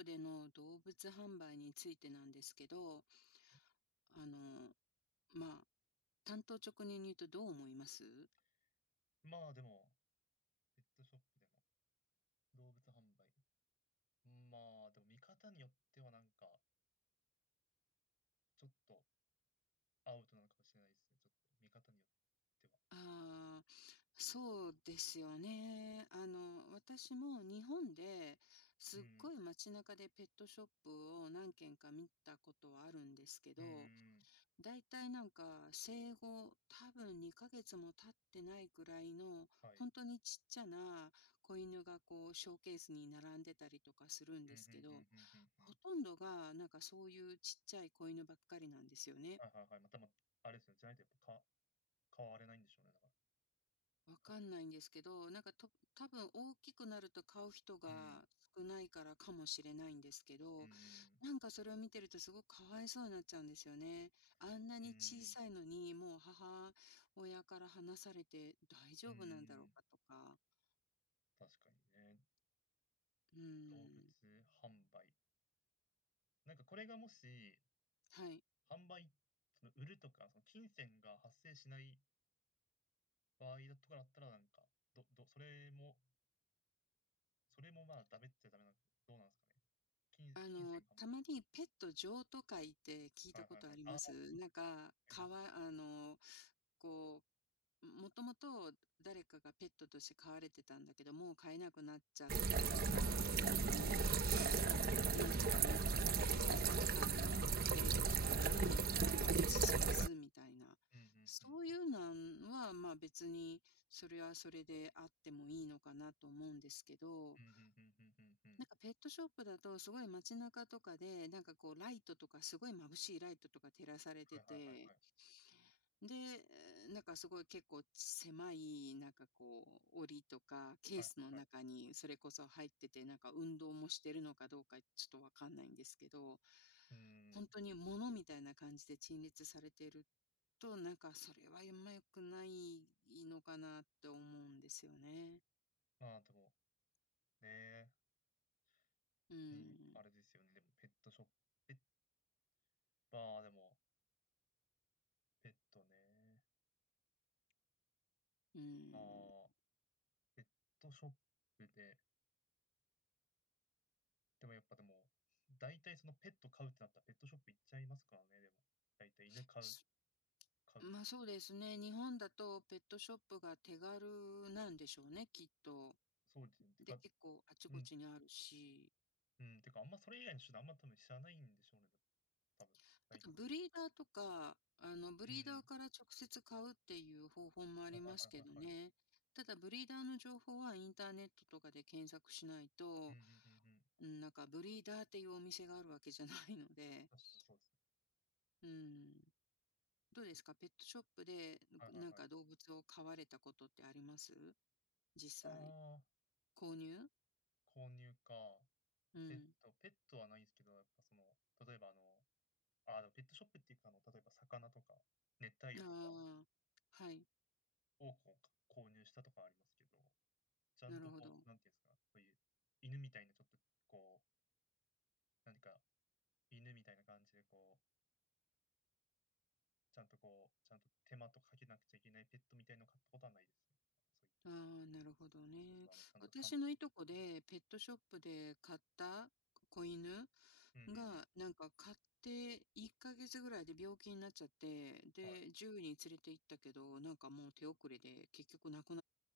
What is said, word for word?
での動物販売についてなんですけど、あの、まあ、単刀直入に言うとどう思います？まあ、でも、ペットショップでも動物販売。まあ、でも見方によってはなんか、ちょっとアウトなのかもしれないですね。ちょっと見方によっては。ああ、そうですよね。あの、私も日本ですっごうん。い街中でペットショップを何軒か見たことはあるんですけうど、ーん。だいたいなんか生後多分にかげつも経ってないくらいの、はい。ほんとにちっちゃな子犬がこうショーケースに並んでたりとかするんうん、ふですけど、んふんふんふんふん。ほとんどがなんかそういうちっちゃい子犬ばっかりなんですよね。はいはいはい。また、ま、あれですよね、じゃないとやっぱか買われないんでしょうね、だから。わかんないんですけど、なんか、と多分大きくなると買う人うん。が少ないからかもしれないんですけうど、ーん。なんかそれを見てるとすごくかわいそうになっちゃうんですよね。あんなうに小ーん。さいのに、もう母親から離されて大う丈夫なんだろーん。うかとか。確かにね。う動物ーん。販売。なんかこれがもし、はい。販売、その売るとか、その金銭が発生しない場合だとかだったらなんか、どどそれもそれも、まあ、ダメっちゃダメなんどうなんすかね。きんあの、金銭かんたまにペット譲渡会って聞いたことあはいはいはい。ああ、ります？なんか、かあります。わあの、こう、もともと誰かがペットとして飼われてたんだけど、もう飼えなくなっちゃってで、ちょっとなんか、まあ、売れるときはお渡ししますみたいな。うん、ふんふんふん。そういうなんは、まあ、別にそれはそれであってもいいのかなと思うんですけど、うん、ふんふんふんふんふん。なんかペットショップだとすごい街中とかで、なんかこうライトとかすごい眩しいライトとか照らされてはいはいはいて、はい。で、なんかすごい結構狭い、なんかこう、檻とかケースのはいはいはい。中にそれこそ入ってて、なんか運動もしてるのかどうかちょっとわかんないんですけど、うーん。ほんとに物みたいな感じで陳列されてると、なんかそれはあんま良くないのかなって思うんですよね。まあ、でも、ね、うに、ーん。あれですよね、でもペットショッペッまあ、でもペットね。うーん。ああ、ペットショップででもやっぱでも、大体そのペット飼うってなったらペットショップ行っちゃいますからね、でも。大体犬飼うす飼うま、そうですね。日本だとペットショップが手軽なんでしょうね、きっと。そうですね。てで、か結構あちこうん。ちにあるし。うん、てかあんまそれ以外の手段あんま多分知らないんでしょうね、でも。多分、あと大体。ブリーダーとか、あの、ブリーダーうん。から直接買うっていう方法もあはいはいりますけはいはいはい。どね。ただブリーダーの情報はインターネットとかで検索しないと、うん、ふんふんふん。うん、なんかブリーダーっていうお店があるわけじゃないので。確かにそうですね。うーん。どうですか？ペットショップで、はいはいはい。なんか動物を飼われたことってあります？実際。ああ。購入？購入か。ペッうん。トペットはないんすけど、やっぱその、例えばあの、ああ、でもペットショップっていうか、あの、例えば魚とか、熱帯魚とかああ、はい。をこう、か購入したとかはありますけど、ちゃんとこう、なるほど。なんていうんすか、そういう、犬みたいなちょっとこう何か、犬みたいな感じでこうちゃんとこう、ちゃんと手間とかけなくちゃいけないペットみたいのを飼ったことはないですね。そういった。ああ、なるほどね。そうそう、あの、ちゃんとかん私のいとこでペットショップで買った子犬うんうんうん。が、なんか買っていっかげつぐらいで病気になっちゃって、はい。で、獣医に連れて行ったけど、なんかもう手遅れで結局亡くな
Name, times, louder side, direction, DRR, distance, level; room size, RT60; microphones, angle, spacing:
voice 1, 0.0-3.7 4.1-4.7 5.3-5.6 6.3-8.3 22.9-33.9 34.2-49.4 54.1-55.7 56.0-58.3 58.6-69.7 70.1-70.4 73.3-74.1 78.1-78.4 90.4-96.5 96.8-97.2 97.8-102.3 102.7-117.7 118.8-123.4 123.7-124.9 125.2-137.0 137.3-140.0 140.6-145.4 149.3-150.0 158.5-159.3 169.3-169.8 170.8-176.0 177.2-178.9 182.8-188.9 189.3-193.6 194.0-197.5 198.6-199.3 200.1-204.5 205.2-205.6 206.6-207.1 209.1-209.5 215.7-216.4 216.9-217.3 220.9-221.4 234.4-239.3 239.7-242.0 242.2-249.0, left 4 dB, 85° left, 2.6 m, -51 dB
voice 2, 9.2-9.9 11.0-11.5 12.5-13.3 14.2-16.6 18.6-19.0 20.1-21.0 21.6-22.1 22.6-22.8 28.9-29.3 33.6-34.2 39.6-39.8 44.5-45.8 49.4-50.1 50.4-51.4 52.1-53.1 57.9-58.2 60.6-61.2 64.8-65.3 69.0-69.7 71.4-72.2 73.7-75.1 76.5-77.6 78.7-79.1 79.6-82.0 83.4-84.7 85.0-86.0 87.5-88.7 89.1-89.3 90.1-91.0 93.3-94.1 95.1-95.3 102.3-103.7 110.9-111.6 117.4-118.6 124.3-125.0 131.0-131.4 136.9-137.4 146.0-146.5 147.4-147.9 148.7-148.8 149.5-151.3 151.7-151.8 153.1-153.8 155.4-156.4 158.9-159.5 160.4-160.5 160.8-161.2 161.6-162.0 164.4-165.1 165.5-168.6 169.0-169.8 170.7-170.9 176.3-177.0 177.7-177.9 179.4-181.9 182.6-182.8 183.1-183.3 185.3-185.6 187.9-188.3 188.6-188.7 193.1-193.8 197.1-197.2 197.5-197.6 201.8-202.2 205.4-206.0 207.7-208.7 209.3-211.3 211.6-212.2 212.9-215.0 215.4-216.2 218.0-218.4 218.7-220.1 220.8-221.6 221.8-222.4 222.8-223.4 223.9-224.2 225.5-225.8 226.5-227.8 229.9-233.5 235.7-236.5 240.7-241.2 245.2-245.4, left 2 dB, 40° left, 5.3 m, -59 dB
sound 1, 102.3-110.1, right 4 dB, 45° right, 1.0 m, -36 dB
open air
head